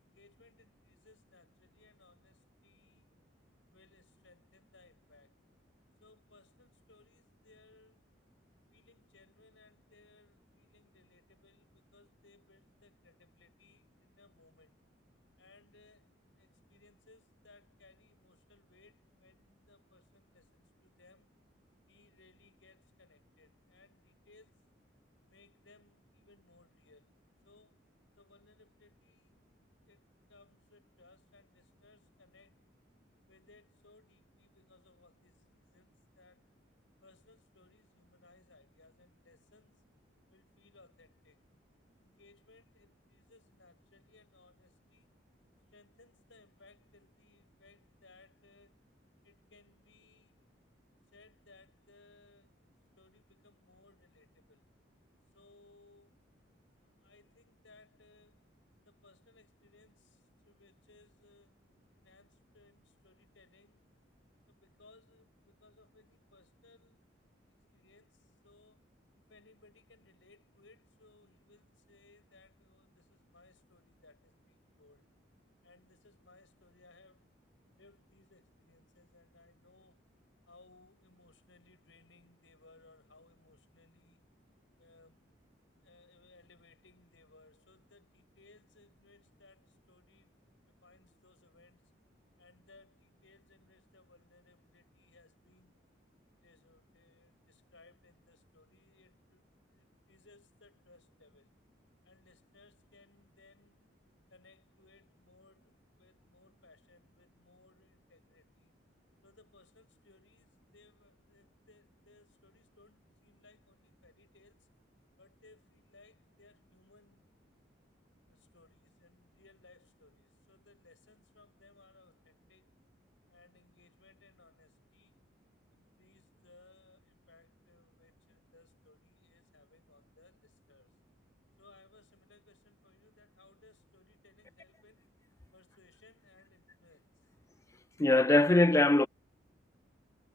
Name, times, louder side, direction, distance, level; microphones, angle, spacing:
voice 1, 0.0-3.1 3.7-5.4 6.0-8.2 8.7-14.8 15.4-21.3 21.9-24.6 25.3-27.2 27.4-27.8 28.2-29.3 29.9-32.6 33.3-36.6 37.0-39.8 40.3-41.4 42.0-45.1 45.7-48.9 49.2-50.4 51.1-52.6 53.0-54.7 55.3-56.2 56.8-58.5 58.9-61.6 62.0-63.9 64.5-67.1 67.7-68.8 69.3-75.1 75.6-77.3 77.7-80.0 80.5-84.2 84.8-85.3 85.8-90.4 90.8-91.9 92.4-95.8 96.4-99.4 99.7-101.5 102.0-103.8 104.3-108.8 109.2-114.7 115.2-117.3 118.3-122.7 123.3-125.1 125.7-131.0 131.6-135.1 135.5-137.2, left 3 dB, 85° left, 6.9 m, -64 dB
voice 2, 138.0-139.1, left 2 dB, 15° left, 0.5 m, -22 dB
head